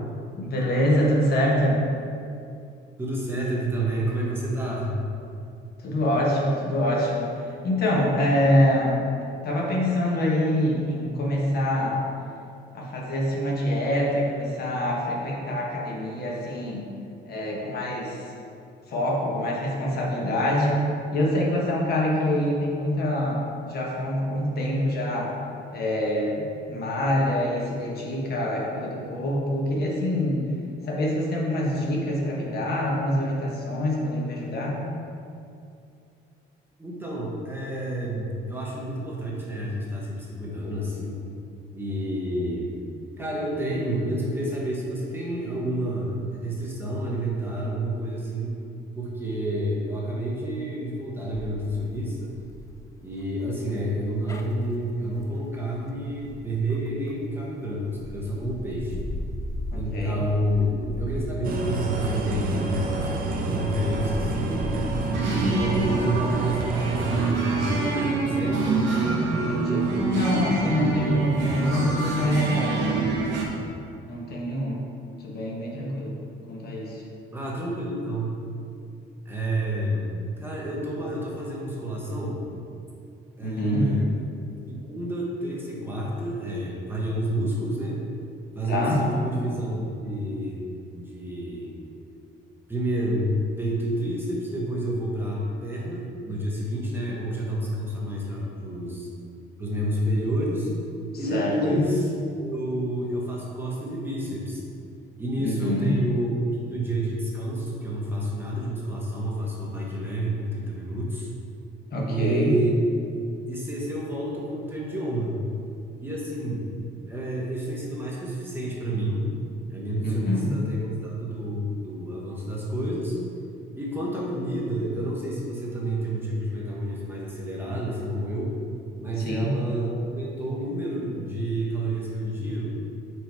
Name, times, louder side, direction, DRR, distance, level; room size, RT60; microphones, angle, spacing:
voice 1, 0.3-1.8 5.8-7.3 7.6-9.0 9.4-12.0 12.7-16.9 17.3-18.2 18.9-20.8 21.1-25.3 25.7-30.5 30.8-34.8 59.7-60.2 69.3-69.8 70.1-73.5 74.0-74.8 75.2-76.1 76.5-77.0 83.4-83.9 88.6-89.0 101.3-101.8 105.4-105.9 111.9-112.5 120.0-120.5 129.2-129.5, left 1 dB, 55° left, -3 dB, 1.2 m, -25 dB
voice 2, 3.0-5.0 36.8-41.2 41.7-42.8 43.2-48.6 49.0-52.3 53.0-59.0 59.7-64.8 65.3-68.9 77.3-78.4 79.2-80.1 80.4-82.5 83.4-84.1 84.7-88.0 88.5-90.6 90.9-91.7 92.7-93.3 93.6-99.1 99.6-100.7 101.2-102.1 102.4-104.6 105.2-106.3 106.7-111.3 112.0-112.7 113.5-115.4 116.0-116.7 117.0-119.3 119.7-123.1 123.7-128.5 129.0-132.8, right 1 dB, 10° right, -5 dB, 1.0 m, -29 dB
sound 1, 51.4-57.3 57.8-65.8, left 1 dB, 15° left, 0.3 m, -38 dB
sound 2, 61.4-67.3, right 3 dB, 45° right, 0.7 m, -27 dB
sound 3, 65.1-73.5, right 3 dB, 75° right, 1.1 m, -26 dB
5.0 x 4.6 x 4.5 m, 2.5 s
cardioid pair, 145°, 20 cm